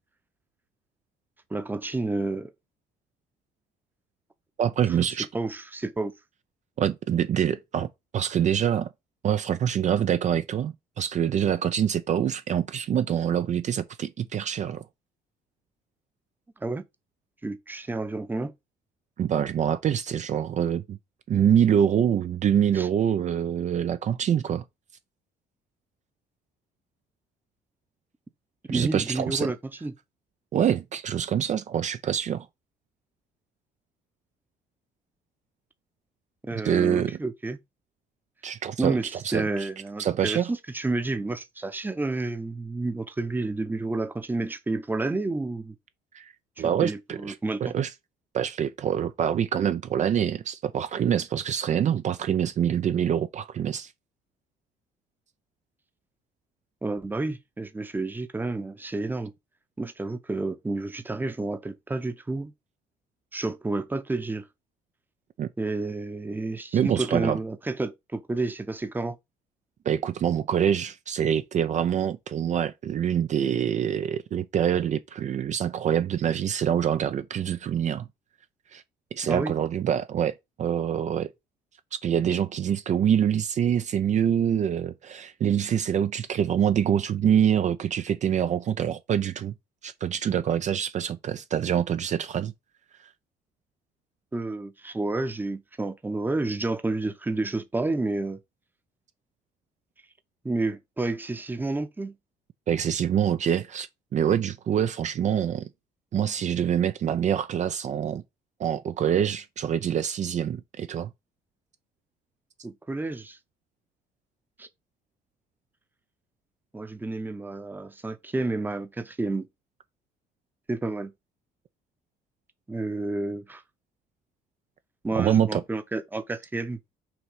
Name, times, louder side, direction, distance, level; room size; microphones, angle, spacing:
voice 1, 1.5-2.5 5.3-6.1 16.6-16.8 17.4-18.5 22.7-22.9 28.7-29.6 29.8-29.9 36.4-37.6 38.8-45.7 46.6-47.7 56.8-59.3 59.8-62.5 63.3-64.5 65.6-69.2 79.2-79.5 94.3-98.4 100.4-102.1 112.6-113.4 114.6-114.7 116.7-119.5 120.7-121.1 122.7-123.6 125.0-126.8, right 2 dB, 10° right, 0.9 m, -30 dB
voice 2, 4.6-5.3 6.8-8.9 9.2-14.9 19.2-21.0 21.3-24.6 28.7-29.5 30.5-32.5 36.6-37.2 38.4-39.7 40.0-40.5 46.1-46.3 46.6-47.4 47.6-47.9 48.3-53.9 65.4-65.5 66.7-67.4 69.8-78.0 78.7-78.8 79.1-81.3 82.0-89.5 89.8-92.5 102.7-105.7 106.1-108.2 108.6-111.1 125.1-125.6, right 9 dB, 45° right, 0.6 m, -25 dB
5.8 x 3.1 x 5.5 m
cardioid pair, 110°, 17 cm